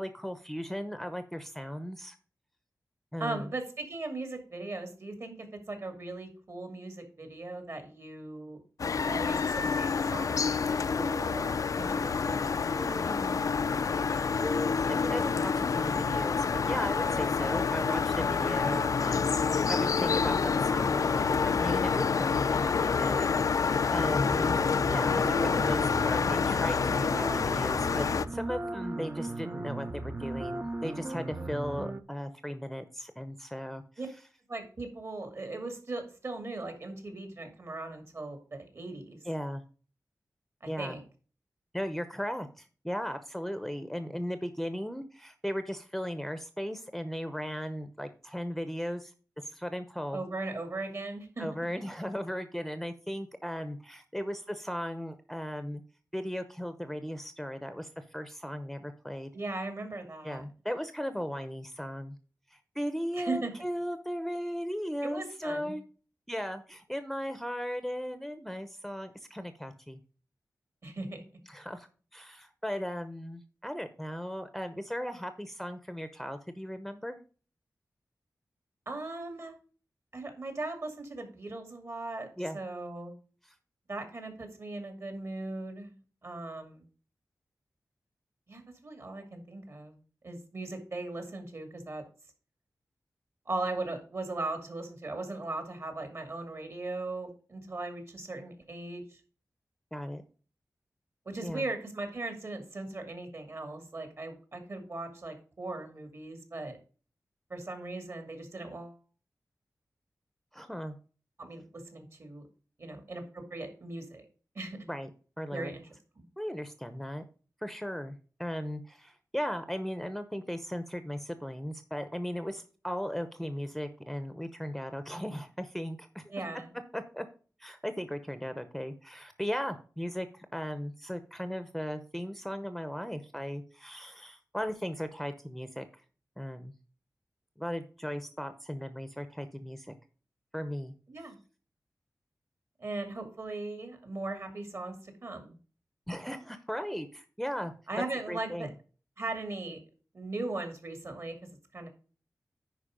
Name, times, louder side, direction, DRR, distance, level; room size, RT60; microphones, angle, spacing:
voice 1, 0.0-2.2 3.1-3.5 12.7-13.4 14.4-23.3 23.9-24.6 24.9-33.8 39.2-39.6 40.7-41.0 41.7-49.1 49.4-50.2 51.4-55.8 56.1-59.3 60.2-62.2 62.5-65.8 66.3-70.0 71.5-71.9 72.1-77.2 82.4-82.6 99.9-100.2 101.4-101.6 110.5-111.0 114.9-115.1 115.4-115.7 116.4-117.2 117.6-126.2 126.9-127.3 127.6-135.9 136.4-136.7 137.6-139.9 140.5-141.0 146.1-147.7 148.3-148.7, equal, 5° left, 10 dB, 0.8 m, -37 dB
voice 2, 3.2-5.3 5.7-8.6 9.1-12.9 24.3-24.5 34.0-34.1 34.5-39.2 40.6-41.0 50.1-51.5 59.3-60.4 63.1-63.5 65.0-65.7 70.8-71.2 78.9-79.5 80.1-82.3 82.5-83.1 83.9-85.9 86.2-86.9 88.5-90.0 90.2-92.0 93.5-99.2 101.3-106.8 107.5-109.0 111.4-112.5 112.8-114.2 114.5-114.8 115.5-115.9 116.2-116.3 126.3-126.7 141.1-141.4 142.8-145.5 147.9-148.7 149.2-149.8 150.1-151.4 151.7-151.9, right 2 dB, 45° right, 6 dB, 2.5 m, -38 dB
sound 1, 8.8-28.3, left 5 dB, 65° left, 0.5 m, -28 dB
sound 2, 24.2-32.0, right 2 dB, 30° right, 0.7 m, -37 dB
10.0 x 4.7 x 5.1 m, 0.38 s
wide cardioid pair, 115°, 6 cm